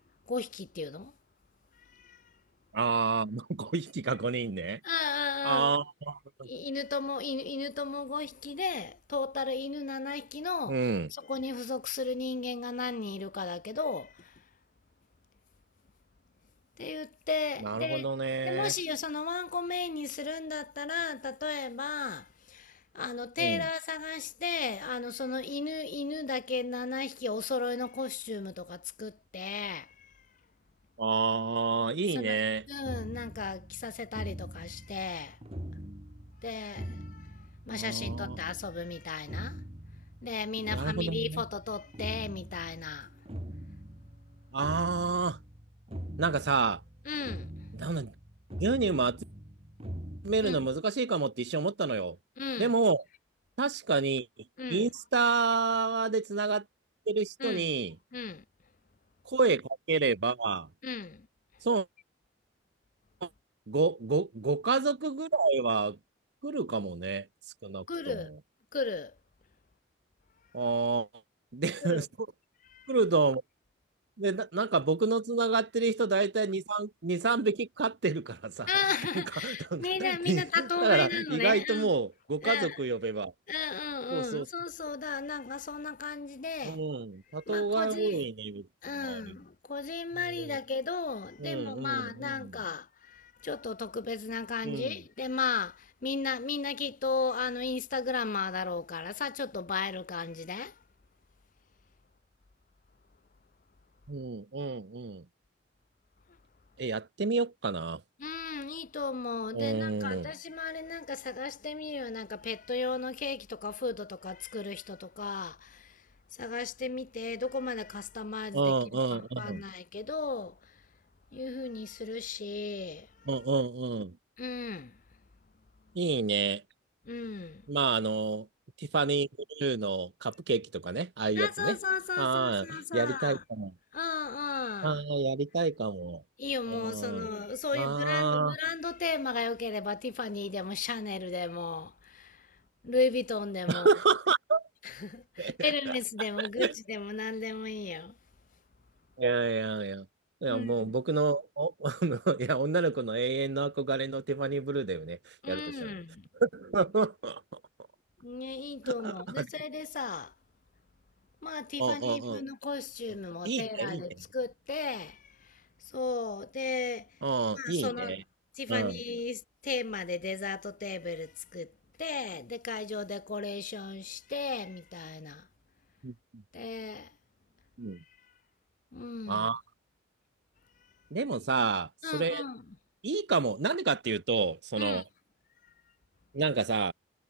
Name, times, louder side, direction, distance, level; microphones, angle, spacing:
voice 1, 0.3-1.1 1.9-2.2 4.8-5.7 6.5-10.8 11.1-14.3 16.8-18.1 18.4-30.1 32.1-32.4 32.7-35.4 36.4-39.6 40.2-43.1 47.1-47.5 50.4-50.6 52.4-52.7 54.6-54.9 57.4-57.6 58.1-58.4 60.8-61.3 67.9-68.3 68.7-69.1 71.9-72.0 72.7-72.9 78.7-81.9 82.4-82.8 83.5-86.8 87.4-88.2 88.8-100.7 108.2-116.0 116.3-118.7 119.1-120.7 121.3-123.3 124.4-125.0 127.1-127.6 131.4-133.4 133.9-135.0 136.4-142.5 142.8-143.9 144.8-148.1 150.5-150.9 155.4-156.3 158.2-160.3 161.4-165.2 165.5-167.1 167.6-168.2 168.6-171.7 172.0-175.5 176.5-177.1 178.9-179.5 182.0-182.6 184.8-185.0, left 5 dB, 45° left, 0.6 m, -35 dB
voice 2, 2.7-4.8 5.4-6.5 10.7-11.1 17.6-18.7 23.4-23.6 31.0-32.6 37.7-38.4 40.7-41.4 44.5-45.4 46.2-46.8 47.7-48.1 48.6-49.2 50.2-52.2 52.6-53.0 53.6-54.3 54.7-56.6 57.1-58.0 59.3-60.7 61.6-61.9 63.2-63.3 63.7-66.0 66.4-67.3 67.6-68.2 70.5-71.1 71.5-72.1 72.9-73.4 74.2-78.7 79.4-83.3 84.1-84.5 86.6-88.7 89.0-89.3 90.4-90.5 91.4-92.5 94.6-94.9 104.1-105.2 106.8-108.0 109.5-110.3 118.5-119.6 123.3-124.1 125.9-126.6 127.7-128.5 128.8-131.8 132.2-133.7 134.8-136.2 136.7-137.3 137.7-138.6 143.7-144.6 145.4-145.7 146.4-146.7 149.2-150.1 150.4-155.2 155.5-155.9 156.4-157.4 158.8-159.5 161.8-162.4 163.4-164.0 167.2-168.2 168.7-169.0 176.0-176.1 177.8-178.0 179.3-179.6 181.1-182.4 183.0-185.0 186.3-186.9, right 4 dB, 60° right, 0.7 m, -29 dB
sound 1, 32.6-50.8, equal, 30° right, 3.1 m, -43 dB
head